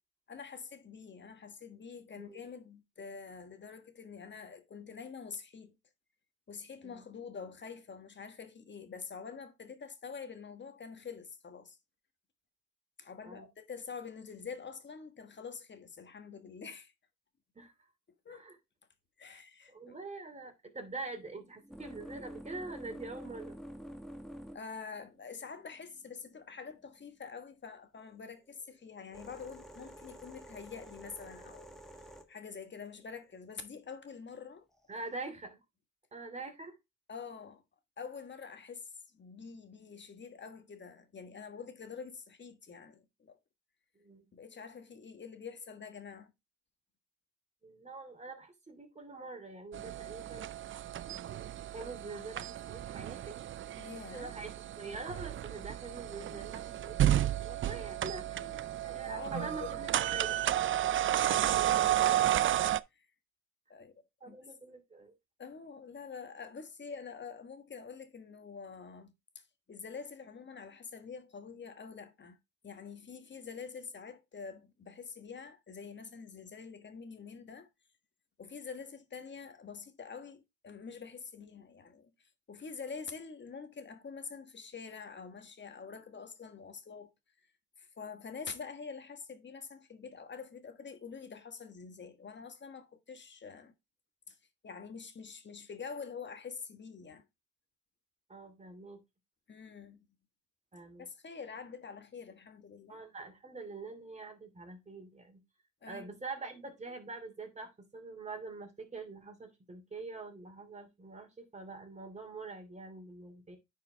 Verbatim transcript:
أنا حسّيت بيه، أنا حسّيت بيه كان جامد آه، لدرجة إني أنا كنت نايمة وصحيت، وصحيت إمم. مخضوضة وخايفة ومش عارفة في إيه، بس عقبال ما ابتديت أستوعب الموضوع كان خلص خلاص، عقبال ما آه. ابتديت أستوعب إنه زلزال أصلًا كان خلاص خلص الحمد لله. والله أنا طب ده د أنتِ حسيتِ بزلزال قبل كده والّا دي أول مرّة؟ آآ ساعات باحس بس بتبقى حاجات طفيفة أوي ف فما باركّزش فيها، يعني باقعد أقول ممكن يكون متهيأ لي مثلًا أو حاجة زي كده مش باركّز، بس دي أول مرّة أنا دايخة، أنا دايخة. آه، أول مرّة أحس بيه بيه شديد أوي كده، يعني أنا باقول لِك لدرجة صحيت يعني، ما إمم. بقيتش عارفة في إيه، إيه اللي بيحصل ده يا جماعة؟ لا والله أنا باحس بيه كل مرّة، يعني ده تقريبًا تاني زلزال أحس بيه في حياتي، بس أنا ياه! ساعتها صغيّرة بس ده تاني زلزال أحس بيه في حياتي، والله إحنا آآ حضرنا كل الجرايم. أيوه، حضرنا بس كل الجرايم. آه، لا، لا، بُصّي أنا أ ممكن أقول لِك إنه الزلازل عمومًا على حسب هي قوية أو لأ، يعني في في زلازل ساعات باحس بيها زي مثلًا الزلزال اللي كان من يومين ده، وفي زلازل تانية بسيطة أوي مش باحس بيها يعني، وفي زلازل ممكن أكون مثلًا في الشارع أو ماشية أو راكبة أصلًا مواصلات، ف فناس بقى هي اللي حست بيه مثلًا في البيت أو قاعدة في البيت أو كده يقولوا لي ده حصل زلزال، وأنا أصلًا ما كنتش يعني مش مش مش في جو اللي هو أحس بيه يعني. آه فاهماكِ، إمم، فاهماكِ. بس خير عدِّت على خير الحمد لله. آه، لأ الحمد لله إن هي عدِّت على خير يعني. آآ أيوه. بس أنا بقيت باترعب بقى بالذات بقى خاصةً بعد أمّا أفتكر اللي حصل في تركيا واللي حصل في ما أعرفش إيه، فبقى الموضوع مُرعب يعني بالنسبة لي.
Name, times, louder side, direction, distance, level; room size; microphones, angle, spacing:
voice 1, 0.3-5.7 6.5-11.8 13.0-16.9 18.2-18.5 19.2-20.0 24.5-31.7 32.3-34.7 37.1-37.6 38.0-38.9 39.1-43.4 44.3-46.3 53.8-54.3 58.3-58.6 59.1-59.9 60.9-62.5 62.9-63.1 63.7-64.4 65.4-69.1 69.7-72.4 72.6-77.7 78.4-82.1 82.5-87.1 87.8-93.7 94.3-94.4 94.6-97.2 99.5-100.0 101.0-103.0 105.8-106.1, left 5 dB, 35° left, 1.4 m, -46 dB
voice 2, 19.7-23.6 34.9-35.6 36.1-36.8 44.0-44.3 47.6-50.5 51.7-53.3 54.1-54.5 54.8-60.4 64.2-65.1 98.3-99.0 100.7-101.1 102.9-105.4 105.9-113.6, right 3 dB, 20° right, 2.6 m, -45 dB
sound 1, 20.9-27.2 28.0-33.8 34.7-35.3, equal, ahead, 1.5 m, -50 dB
sound 2, 49.7-62.8, right 12 dB, 40° right, 0.4 m, -32 dB
9.5 x 4.9 x 3.4 m
cardioid pair, 90°, 30 cm